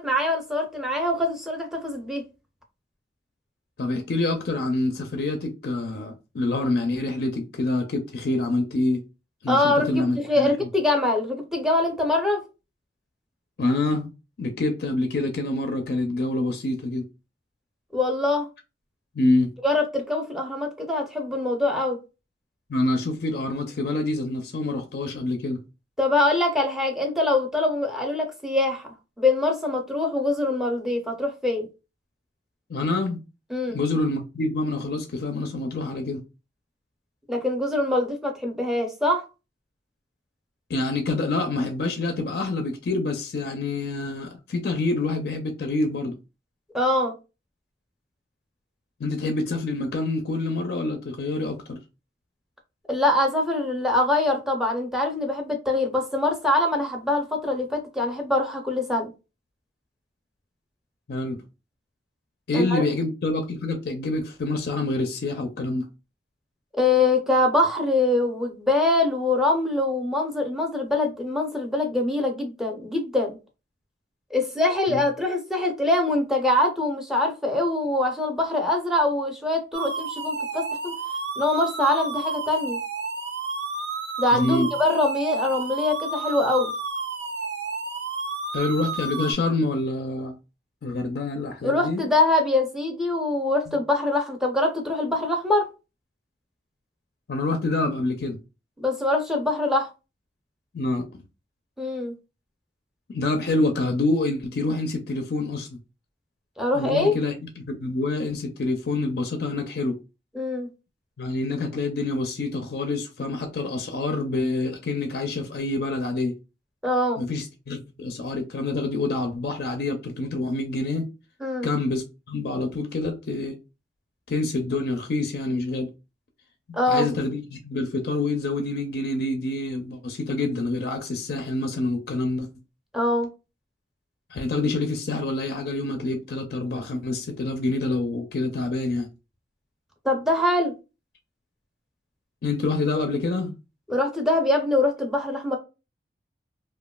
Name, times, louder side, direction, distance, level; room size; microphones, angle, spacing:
voice 1, 0.0-2.2 9.5-12.4 17.9-18.5 19.6-22.0 26.0-28.9 29.2-31.7 33.5-33.8 37.3-39.2 46.7-47.1 52.9-59.1 62.5-62.8 66.7-73.4 74.3-80.9 81.4-82.8 84.2-86.7 91.6-95.7 98.8-99.9 101.8-102.1 106.6-107.1 110.3-110.7 116.8-117.2 121.4-121.7 126.7-127.1 132.9-133.3 140.0-140.7 143.9-145.6, left 2 dB, 5° right, 0.6 m, -23 dB
voice 2, 3.8-9.0 9.4-10.5 13.6-14.1 14.4-17.0 19.1-19.5 22.7-25.6 32.7-33.2 33.7-36.2 40.7-46.2 49.0-51.8 61.1-61.4 62.5-65.9 74.9-75.0 84.3-84.7 88.5-90.4 90.8-92.0 93.7-93.8 97.3-98.4 100.7-101.2 103.1-105.8 106.7-110.0 111.2-116.4 117.2-121.1 121.6-123.6 124.3-125.9 126.7-132.5 134.3-139.1 142.4-143.5, left 2 dB, 60° left, 0.4 m, -27 dB
sound 1, 79.7-89.3, right 3 dB, 75° right, 0.6 m, -31 dB
2.9 x 2.2 x 2.2 m
head